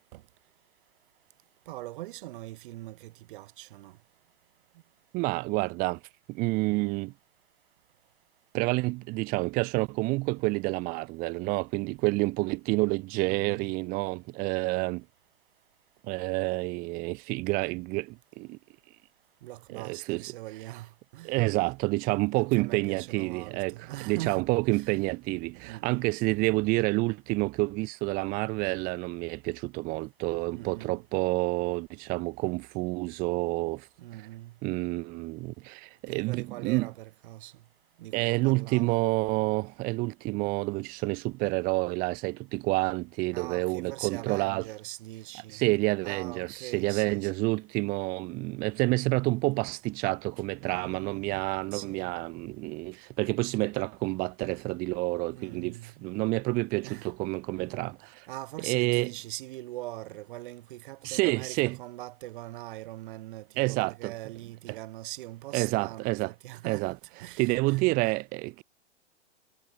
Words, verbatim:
Paolo, quali sono i film che ti piacciono? Ma guarda, mm, prevalent- diciamo, mi piacciono comunque quelli della Marvel, no? Quindi quelli un pochettino leggeri, no? Eh, eh, i, fi- gra- i gra- eh, Blockbuster, se s- vogliamo. esatto, diciamo un poco Anche a me piacciono impegnativi, molto. ecco, diciamo un poco impegnativi. Mm, Anche se ti devo dire, l'ultimo che ho visto della Marvel non mi è piaciuto molto, è un po' mm, troppo, diciamo, confuso. mm, mm. Mm, Ti eh, ricordi vi- qual mm, era per caso? Di È cosa parlava? l'ultimo è l'ultimo dove ci sono i supereroi, là, sai, tutti quanti, Ah, dove ok, uno è forse contro l'altro. Avengers, dici. Sì, gli Ah, Avengers, sì, gli ok, sì, sì. Avengers, l'ultimo, mm, mi è sembrato un po' pasticciato come trama, non mi Mm, ha, non sì. mi ha, mm, perché poi si mettono a combattere fra di loro, e quindi Mm. f- non mi è proprio piaciuto come, come trama. Ah, forse tu E, dici Civil War, quello in cui Captain sì, America sì, combatte con Iron Man, tipo esatto, perché litigano. Sì, un po' esatto, strano, esatto, esatto. effettivamente. Ti devo dire, eh,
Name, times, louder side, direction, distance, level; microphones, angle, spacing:
voice 1, 1.7-4.0 13.2-13.7 19.4-21.4 22.3-24.9 25.6-26.1 30.5-31.0 34.0-34.5 36.1-37.5 38.0-39.1 43.3-45.6 46.0-47.3 50.6-51.2 51.7-52.1 55.3-55.9 56.8-57.1 58.3-66.9 67.2-67.8, right 17 dB, 45° right, 1.0 m, -42 dB
voice 2, 5.1-6.0 6.3-7.1 8.5-15.0 16.0-18.6 19.7-20.3 21.2-33.9 34.6-36.9 38.1-44.7 45.5-58.3 58.6-59.1 61.0-61.8 63.6-64.1 64.7-64.8 65.5-66.3 66.7-67.0 67.4-68.6, right 24 dB, 25° right, 0.7 m, -29 dB
figure-of-eight pair, 110°, 36 cm